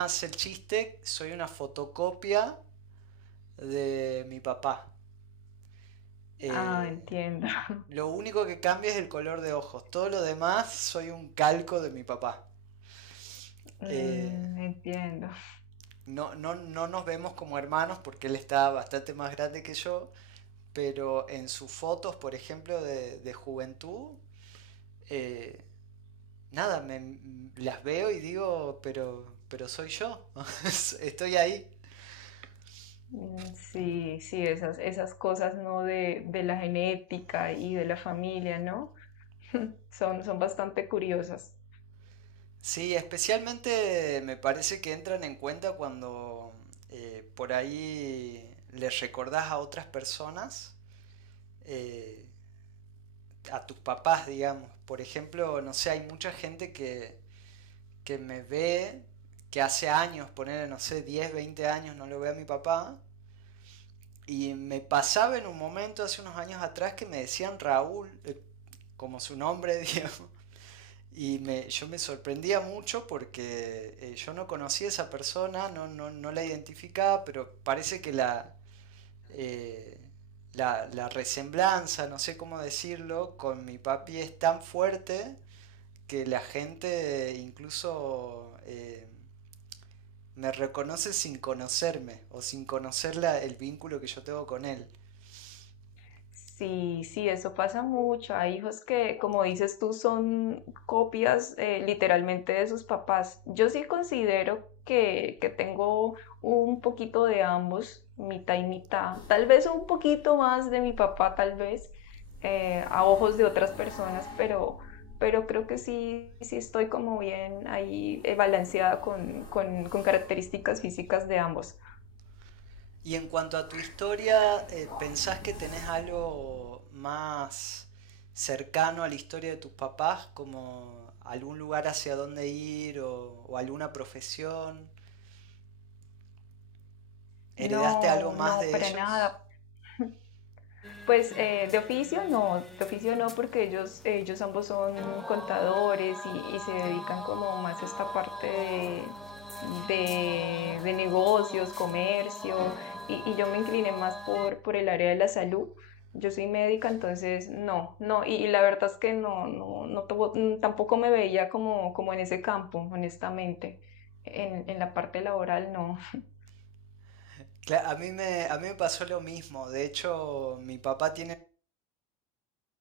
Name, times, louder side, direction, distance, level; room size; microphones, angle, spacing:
voice 1, 0.0-2.6 3.6-4.8 6.4-7.1 7.9-12.4 12.9-13.5 13.8-14.5 16.1-20.4 20.7-24.2 24.4-24.7 25.1-25.5 26.5-32.9 33.4-33.5 42.6-46.6 46.9-50.7 51.6-52.2 53.4-53.6 53.9-57.1 58.1-59.0 59.5-63.0 63.7-63.8 64.3-68.3 69.0-70.3 70.6-78.4 79.3-80.1 80.5-85.7 86.1-89.2 90.4-94.9 95.3-95.7 123.0-127.8 128.4-134.9 137.6-139.3 167.2-171.3, right 11 dB, 90° right, 1.1 m, -33 dB
voice 2, 6.4-7.8 13.8-15.6 33.1-38.9 39.4-41.4 96.6-100.6 100.9-111.8 112.4-122.0 137.6-139.3 139.8-140.1 140.8-149.1 149.6-163.7 164.2-166.2, left 13 dB, 80° left, 0.9 m, -29 dB
sound 1, 109.1-126.7, left 2 dB, 25° left, 3.0 m, -46 dB
sound 2, 140.8-154.5, equal, ahead, 0.5 m, -41 dB
12.5 x 4.4 x 5.0 m
supercardioid pair, 135°, 17 cm